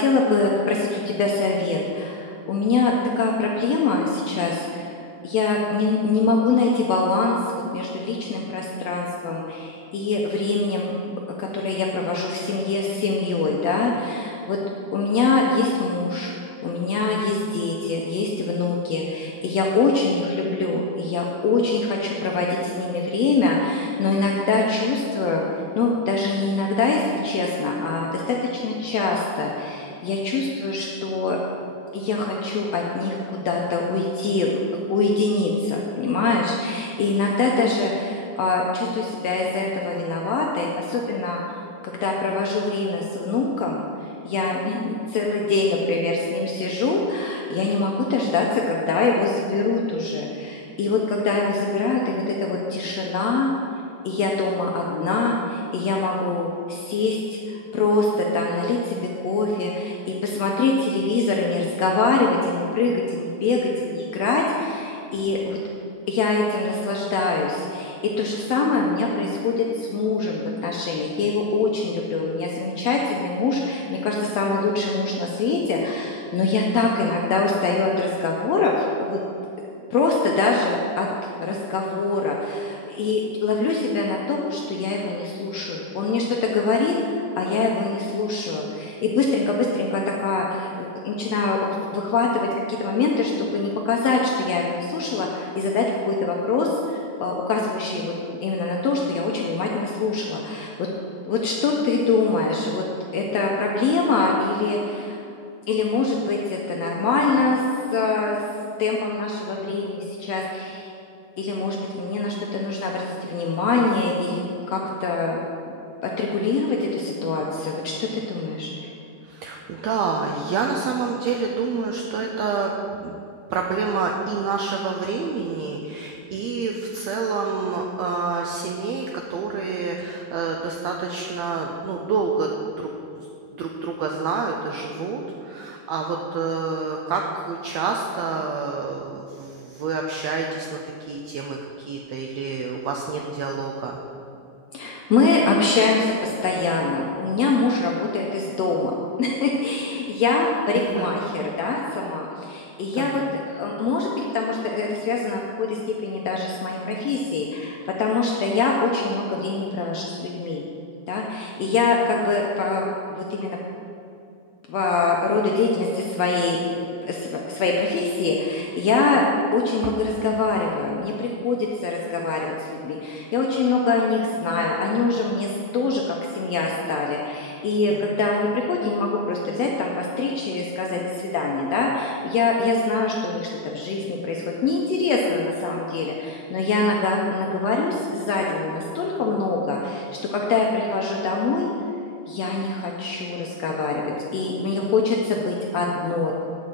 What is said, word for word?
хотела бы просить у тебя совет. У меня такая проблема сейчас. Я не, не могу найти баланс вот между личным пространством и временем, которое я провожу в семье с семьей. Да? Вот у меня есть муж, у меня есть дети, есть внуки, и я очень их люблю, и я очень хочу проводить с ними время, но иногда чувствую, ну даже не иногда, если честно, а достаточно часто, я чувствую, что я хочу от них куда-то уйти, уединиться, понимаешь? И иногда даже а, чувствую себя из-за этого виноватой, особенно когда провожу время с внуком. Я целый день, например, с ним сижу, я не могу дождаться, когда его заберут уже. И вот когда его забирают, и вот эта вот тишина, и я дома одна, и я могу сесть просто там, налить себе кофе и посмотреть телевизор, и не разговаривать, и не прыгать, и не бегать, и не играть. И вот я этим наслаждаюсь. И то же самое у меня происходит с мужем в отношениях. Я его очень люблю, у меня замечательный муж, мне кажется, самый лучший муж на свете, но я так иногда устаю от разговоров, вот, просто даже от разговора, и ловлю себя на том, что я его не слушаю. Он мне что-то говорит, а я его не слушаю. И быстренько-быстренько такая начинаю выхватывать какие-то моменты, чтобы не показать, что я его не слушала, и задать какой-то вопрос, указывающий вот именно на то, что я очень внимательно слушала. Вот, вот что ты думаешь? Вот это проблема или, или может быть это нормально с, с темпом нашего времени сейчас? Или может быть мне на что-то нужно обратить внимание или как-то отрегулировать эту ситуацию? Вот что ты думаешь? Да, я на самом деле думаю, что это проблема и нашего времени, и в целом э, семей, которые э, достаточно ну, долго друг, друг друга знают и живут. А вот э, как часто вы общаетесь на такие темы какие-то, или у вас нет диалога? Мы общаемся постоянно. У меня муж работает из дома. Я парикмахер, да, сама. И я вот, может быть, потому что это связано в какой-то степени даже с моей профессией, потому что я очень много времени провожу с людьми, да, и я как бы по, вот именно по роду деятельности своей, своей профессии, я очень много разговариваю, мне приходится разговаривать с людьми, я очень много о них знаю, они уже мне тоже как семья стали. И когда они приходят, я не могу просто взять, там, постричь и сказать «до свидания», да? Я, я знаю, что у них что-то в жизни происходит. Мне интересно на самом деле, но я наговорюсь за день настолько много, что когда я прихожу домой, я не хочу разговаривать, и мне хочется быть одной.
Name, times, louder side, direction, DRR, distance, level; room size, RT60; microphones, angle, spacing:
voice 1, 0.0-5.0 5.2-10.9 11.4-14.6 14.9-16.3 16.6-25.4 25.8-31.4 31.9-34.6 34.9-41.5 41.8-53.5 54.0-65.6 66.1-79.2 79.6-81.1 81.4-100.9 101.2-102.8 103.1-105.2 105.7-107.7 107.9-108.4 108.8-110.9 111.4-115.4 116.0-118.9 144.7-160.6 161.1-163.6 164.7-190.0 190.3-191.7 192.3-194.0 194.3-196.3, left 3 dB, 75° left, 0 dB, 1.5 m, -24 dB
voice 2, 119.2-123.2 123.5-133.3 133.5-144.0 150.7-151.1 152.9-153.2 169.8-169.9 177.9-178.1, right 5 dB, 85° right, 2 dB, 1.5 m, -28 dB
9.2 x 5.3 x 7.4 m, 2.6 s
omnidirectional pair, 3.7 m